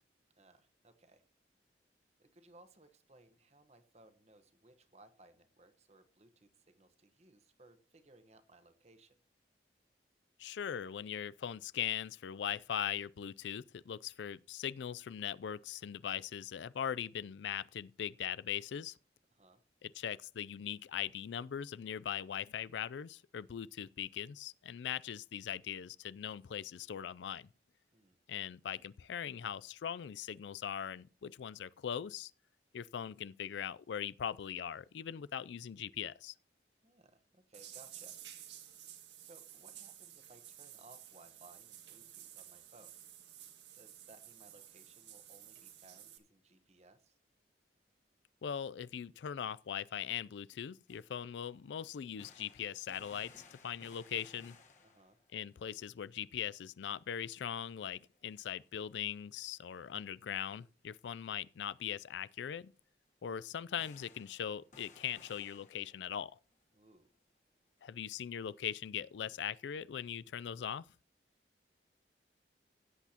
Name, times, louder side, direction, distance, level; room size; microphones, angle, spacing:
voice 1, 0.4-1.2 2.2-9.2 19.3-19.6 27.9-28.2 36.8-38.2 39.2-42.9 43.7-47.2 54.8-55.2 66.7-67.1, right 2 dB, 35° right, 1.1 m, -62 dB
voice 2, 10.4-19.0 19.8-27.5 28.3-32.3 32.7-36.3 48.4-54.6 55.3-62.7 63.2-66.4 67.8-70.8, left 9 dB, 80° left, 0.4 m, -40 dB
sound 1, 37.5-46.2, right 11 dB, 75° right, 1.6 m, -53 dB
sound 2, 50.9-51.1 51.4-51.5 52.0-55.4 55.7-55.8 56.2-56.3 57.0-57.1 57.4-57.6 58.0-59.3 60.5-60.6 61.0-61.1 62.5-62.8 63.4-63.5 63.8-66.6, left 4 dB, 45° left, 1.6 m, -61 dB
16.0 x 8.3 x 2.8 m
head